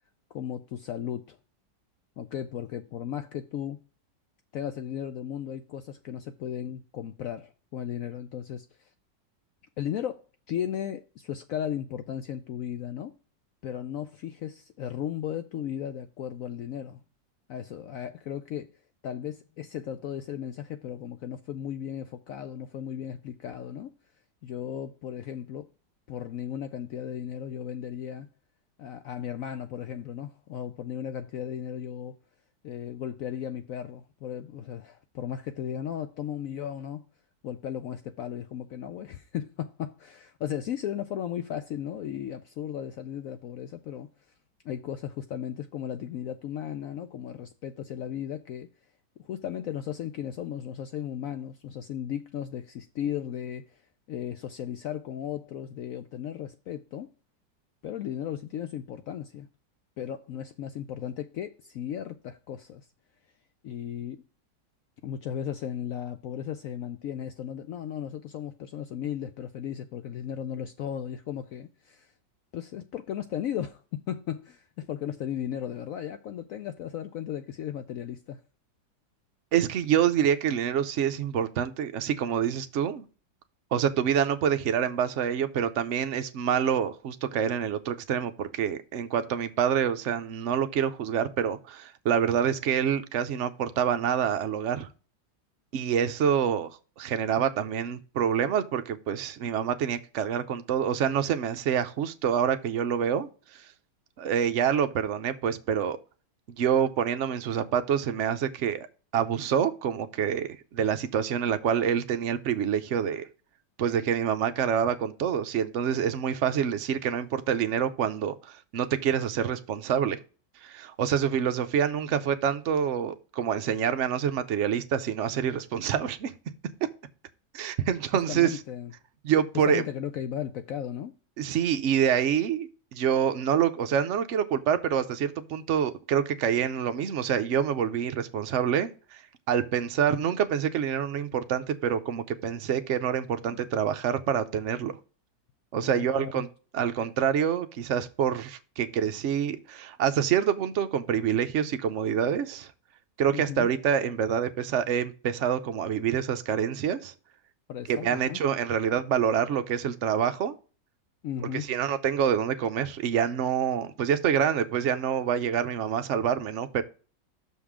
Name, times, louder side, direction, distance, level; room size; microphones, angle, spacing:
voice 1, 0.3-1.4 2.2-3.8 4.5-8.9 9.8-13.1 13.6-17.0 17.5-18.7 19.0-23.9 24.4-25.7 26.1-28.3 28.8-32.2 32.6-37.0 37.4-44.1 44.6-48.7 49.2-53.8 54.1-57.1 57.8-59.5 60.0-62.9 63.6-64.2 65.0-72.1 72.5-78.4 128.3-128.9 129.6-131.1 143.5-143.6 145.8-146.4 153.3-153.7 157.7-158.4 161.2-161.7, left 9 dB, 85° left, 0.7 m, -35 dB
voice 2, 79.5-83.1 83.7-94.9 95.7-103.6 104.2-106.0 106.6-108.9 109.1-113.3 113.8-120.2 120.6-126.3 127.5-128.6 129.2-129.8 131.4-139.2 139.5-145.0 145.7-146.5 146.7-152.7 153.2-157.1 157.9-160.5 161.5-166.8, right 8 dB, 70° right, 0.7 m, -27 dB
6.5 x 5.5 x 4.8 m
omnidirectional pair, 2.0 m